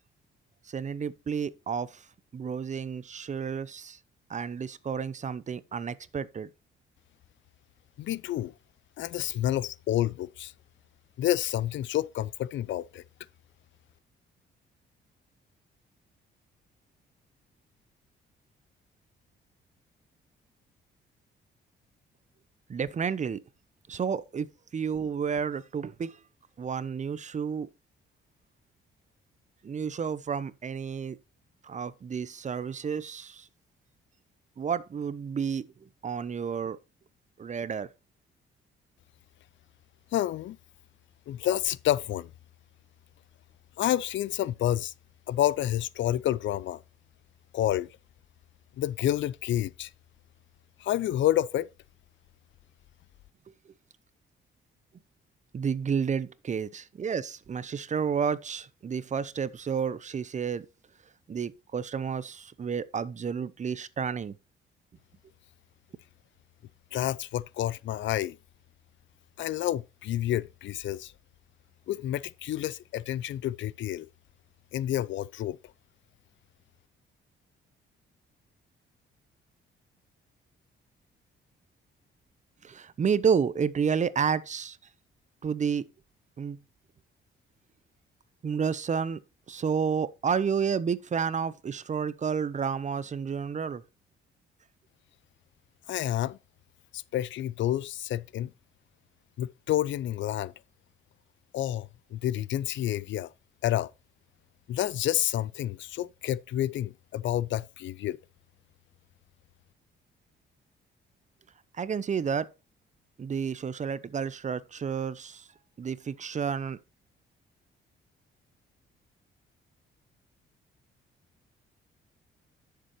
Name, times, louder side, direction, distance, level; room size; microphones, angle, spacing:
voice 1, 0.7-2.1 2.3-4.0 4.3-6.5 22.7-23.4 23.9-24.5 24.7-26.2 26.6-27.7 29.6-31.2 31.6-33.5 34.6-36.8 37.4-37.9 55.5-60.7 61.3-64.4 82.6-84.8 85.4-85.9 86.4-86.6 88.4-89.2 89.5-93.8 111.7-112.5 113.2-115.5 115.8-116.8, right 6 dB, 35° right, 0.8 m, -31 dB
voice 2, 8.0-8.5 9.0-10.5 11.2-13.0 40.1-40.6 41.3-42.3 43.8-44.9 45.3-46.8 47.5-47.9 48.8-49.9 50.8-51.7 66.9-68.4 69.4-71.1 71.9-74.1 74.7-75.6 95.9-96.4 96.9-98.5 99.4-100.5 101.5-103.3 103.6-103.9 104.7-108.2, left 13 dB, 70° left, 0.5 m, -29 dB
11.0 x 6.9 x 3.0 m
cardioid pair, 90°, 20 cm